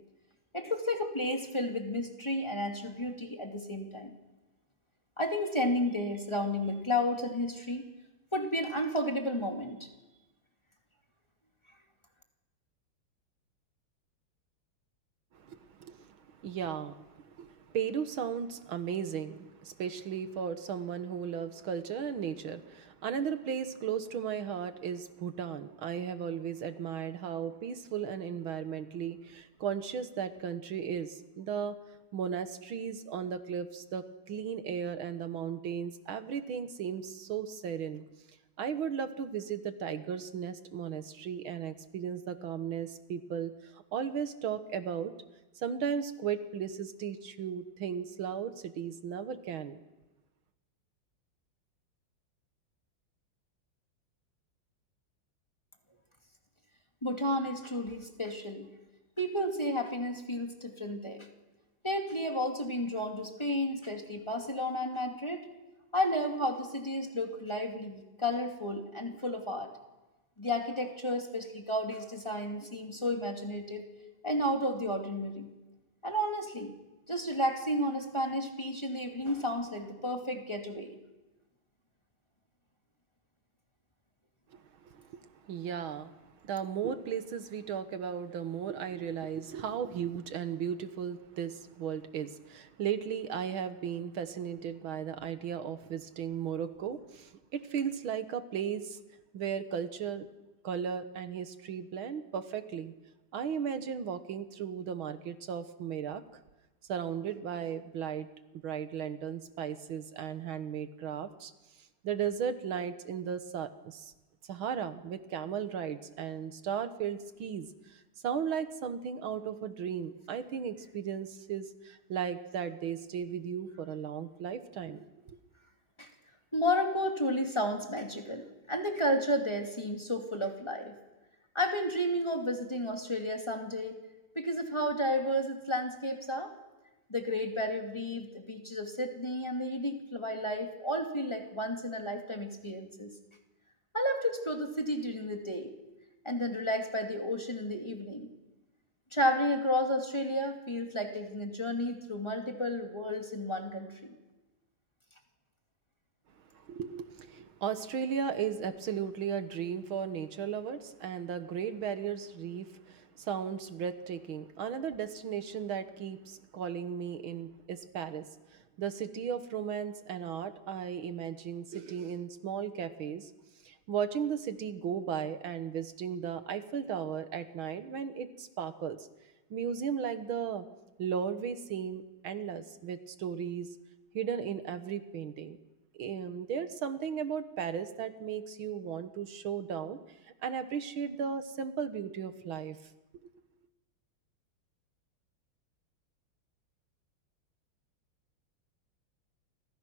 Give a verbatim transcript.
It looks like a place filled with mystery and natural beauty at the same time. I think standing there, surrounding by clouds and history, would be an unforgettable moment. Yeah, Peru sounds amazing, especially for someone who loves culture and nature. Another place close to my heart is Bhutan. I have always admired how peaceful and environmentally conscious that country is. The monasteries on the cliffs, the clean air, and the mountains, everything seems so serene. I would love to visit the Tiger's Nest Monastery and experience the calmness people always talk about. Sometimes quiet places teach you things loud cities never can. Bhutan is truly special. People say happiness feels different there. Lately, I've also been drawn to Spain, especially Barcelona and Madrid. I love how the cities look lively, colorful, and full of art. The architecture, especially Gaudi's design, seems so imaginative and out of the ordinary. And honestly, just relaxing on a Spanish beach in the evening sounds like the perfect getaway. Yeah, the more places we talk about, the more I realize how huge and beautiful this world is. Lately, I have been fascinated by the idea of visiting Morocco. It feels like a place where culture, color, and history blend perfectly. I imagine walking through the markets of Merak, surrounded by bright, bright lanterns, spices, and handmade crafts. The desert lights in the Sa- Sahara with camel rides and star filled skis sound like something out of a dream. I think experiences like that they stay with you for a long lifetime. Morocco truly sounds magical, and the culture there seems so full of life. I've been dreaming of visiting Australia someday because of how diverse its landscapes are. The Great Barrier Reef, the beaches of Sydney, and the unique wildlife all feel like once in a lifetime experiences. I love to explore the city during the day and then relax by the ocean in the evening. Traveling across Australia feels like taking a journey through multiple worlds in one country. Australia is absolutely a dream for nature lovers, and the Great Barriers Reef sounds breathtaking. Another destination that keeps calling me in is Paris, the city of romance and art. I imagine sitting in small cafes, watching the city go by, and visiting the Eiffel Tower at night when it sparkles. Museum like the Louvre seem endless with stories hidden in every painting. Um, there's something about Paris that makes you want to show down and appreciate the simple beauty of life.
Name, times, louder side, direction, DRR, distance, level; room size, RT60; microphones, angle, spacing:
voice 1, 0.5-4.1 5.2-7.8 8.3-9.9 57.0-58.7 59.2-61.3 61.8-65.4 65.9-69.7 70.4-73.9 74.2-75.5 76.0-76.7 77.1-81.0 126.0-126.1 126.5-131.0 131.5-134.0 134.4-136.5 137.1-143.1 143.9-145.7 146.2-148.3 149.1-154.1, left 1 dB, 15° left, 2 dB, 2.6 m, -32 dB
voice 2, 15.4-16.1 16.4-31.8 32.1-38.0 38.6-45.1 45.6-49.8 84.5-86.1 86.4-99.0 99.3-100.3 100.6-102.9 103.3-106.4 106.9-108.3 108.5-111.5 112.0-114.1 114.5-125.4 156.6-168.3 168.8-173.3 173.7-179.1 179.5-180.7 181.0-183.7 184.1-185.6 185.9-190.0 190.4-192.8, right 8 dB, 80° right, 10 dB, 2.0 m, -36 dB
29.0 x 25.5 x 6.2 m, 1.1 s
omnidirectional pair, 2.2 m